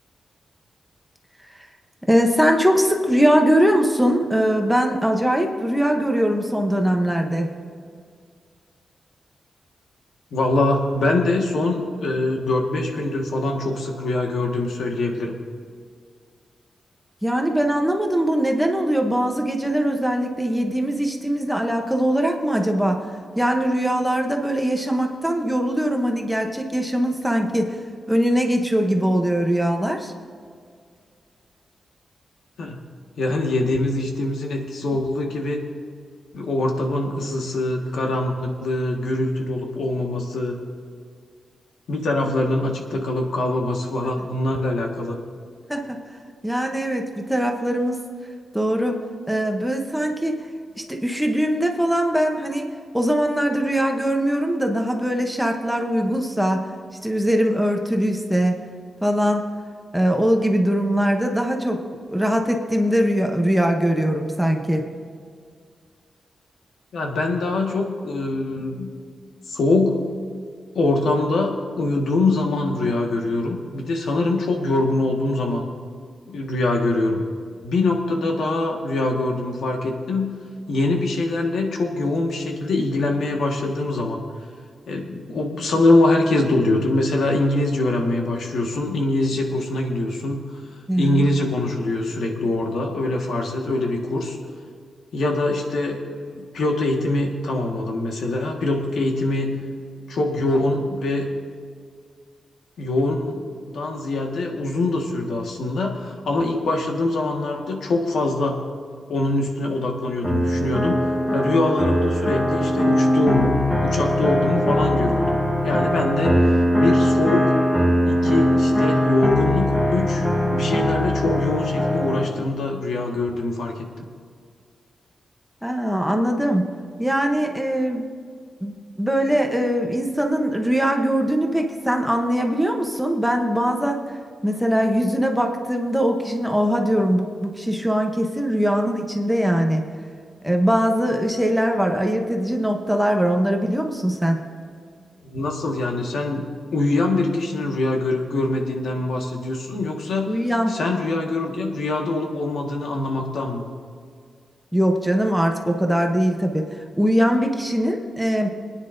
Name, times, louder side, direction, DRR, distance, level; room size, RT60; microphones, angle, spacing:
voice 1, 2.1-7.5 17.2-27.8 28.1-30.1 44.2-44.3 45.7-46.0 46.4-48.0 48.5-49.0 49.3-50.4 50.8-52.7 52.9-56.7 57.0-58.6 59.0-59.5 59.9-64.9 90.9-91.2 125.6-126.7 127.0-128.1 128.6-134.1 134.4-139.8 140.4-144.4 150.3-150.8 154.7-156.7 157.0-158.5, equal, ahead, 2 dB, 0.8 m, -21 dB
voice 2, 10.3-15.4 32.6-32.8 33.2-35.6 36.3-40.6 41.9-45.2 66.9-68.9 69.5-70.0 70.7-75.6 76.3-77.2 77.6-80.3 80.7-84.2 84.9-90.4 91.0-94.4 95.1-99.6 100.1-101.3 102.8-108.6 109.1-111.0 111.3-115.4 115.6-116.4 116.8-117.5 118.1-124.0 145.2-146.4 146.7-150.3 150.7-153.6, left 2 dB, 90° left, 1 dB, 1.6 m, -23 dB
sound 1, 110.2-122.3, equal, 20° left, 1.3 m, -20 dB
24.0 x 9.8 x 2.6 m, 2.1 s
wide cardioid pair, 180°, 0 cm